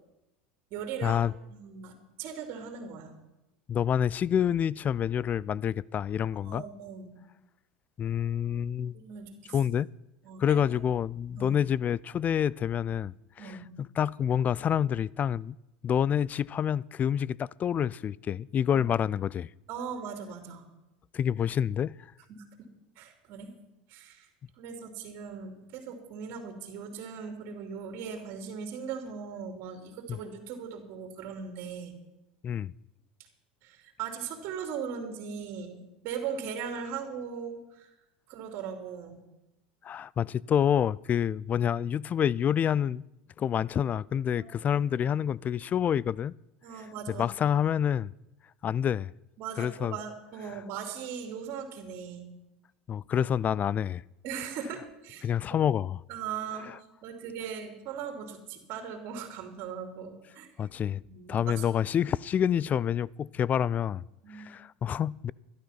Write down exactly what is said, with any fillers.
요리를 아, 하다가 체득을 하는 거야. 너만의 시그니처 메뉴를 만들겠다, 이런 어, 건가? 어, 음, 그러면 좋겠어. 좋은데? 어, 내가, 그래가지고 어, 너네 집에 초대되면은 어, 딱 뭔가 사람들이 딱 너네 집 하면 그 음식이 딱 떠오를 수 있게 이걸 말하는 거지. 어, 맞아, 맞아. 되게 멋있는데? 그래? 그래서 지금 계속 고민하고 있지. 요즘 그리고 요리에 관심이 생겨서 막 음, 이것저것 유튜브도 보고 그러는데 음, 아직 서툴러서 그런지 매번 개량을 하고 그러더라고. 마치 또 그 뭐냐 유튜브에 요리하는 거 많잖아. 근데 그 사람들이 하는 건 되게 쉬워 보이거든. 어, 맞아, 근데 맞아. 막상 하면은 안 돼. 맞아. 그 그래서 마, 어, 맛이 요상하게 돼. 어, 그래서 난 안 해. 그냥 사 먹어. 아, 나 그게 편하고 좋지. 빠르고 간편하고. 맞지? 음, 다음에 맛있, 너가 시, 시그니처 메뉴 꼭 개발하면 어?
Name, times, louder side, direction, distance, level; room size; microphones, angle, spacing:
voice 1, 0.7-1.2 1.5-3.1 6.4-7.1 8.9-9.6 10.2-10.8 11.3-11.6 13.4-13.7 18.7-18.9 19.7-20.7 22.3-22.5 23.0-23.5 23.9-24.3 24.6-32.0 33.6-37.9 38.3-39.2 44.4-44.7 46.6-47.4 49.4-52.3 54.2-55.3 56.1-56.7 57.0-60.5 61.1-61.7 64.2-64.5, right 7 dB, 55° right, 2.9 m, -39 dB
voice 2, 3.7-6.6 8.0-9.0 9.5-9.9 10.4-13.5 14.0-15.6 15.8-19.5 21.1-21.9 32.4-32.7 39.8-43.0 43.4-46.3 47.1-48.1 48.6-49.1 49.6-50.0 52.9-54.0 55.2-56.0 56.7-56.8 60.6-61.0 61.3-64.0 64.3-65.3, left 9 dB, 30° left, 0.3 m, -28 dB
12.0 x 12.0 x 5.8 m
hypercardioid pair, 85°, 5 cm